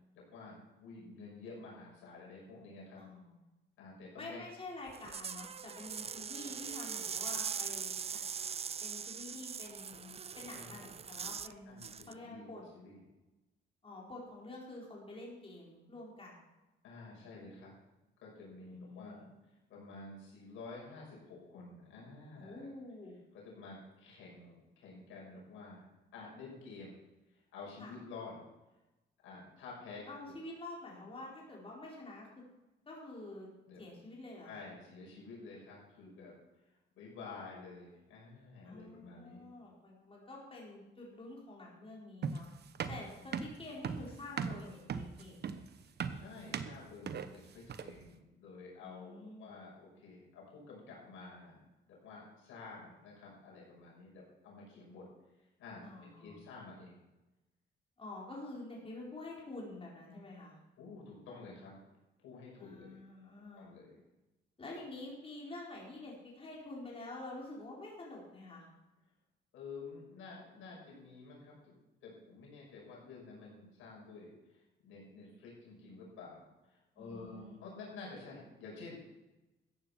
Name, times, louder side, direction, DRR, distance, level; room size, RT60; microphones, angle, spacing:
voice 1, 0.1-3.0 3.8-4.4 10.5-10.8 11.7-12.5 12.7-13.0 16.8-17.7 18.2-22.7 23.3-25.9 26.1-27.0 27.3-28.4 29.2-30.0 33.7-33.8 34.4-36.3 37.0-39.4 42.8-43.3 46.1-51.6 51.9-55.1 55.4-55.9 56.2-57.0 60.8-61.8 62.2-63.0 63.5-63.9 69.5-79.0, left 3 dB, 85° left, -3 dB, 5.9 m, -50 dB
voice 2, 3.0-3.4 4.2-8.2 8.8-11.8 12.1-12.6 13.8-16.4 18.6-19.2 22.4-23.2 27.8-27.9 30.1-32.3 32.9-33.5 33.8-34.6 38.6-42.5 42.9-45.5 48.8-49.5 55.8-56.4 58.0-60.6 62.6-63.7 64.6-68.7 76.9-77.6, left 2 dB, 30° left, -3 dB, 4.6 m, -48 dB
sound 1, 4.9-11.5 11.8-12.1, right 7 dB, 30° right, 0.4 m, -41 dB
sound 2, 42.2-48.1, right 6 dB, 55° right, 1.0 m, -39 dB
14.0 x 9.2 x 5.8 m, 1.0 s
cardioid pair, 90°, 20 cm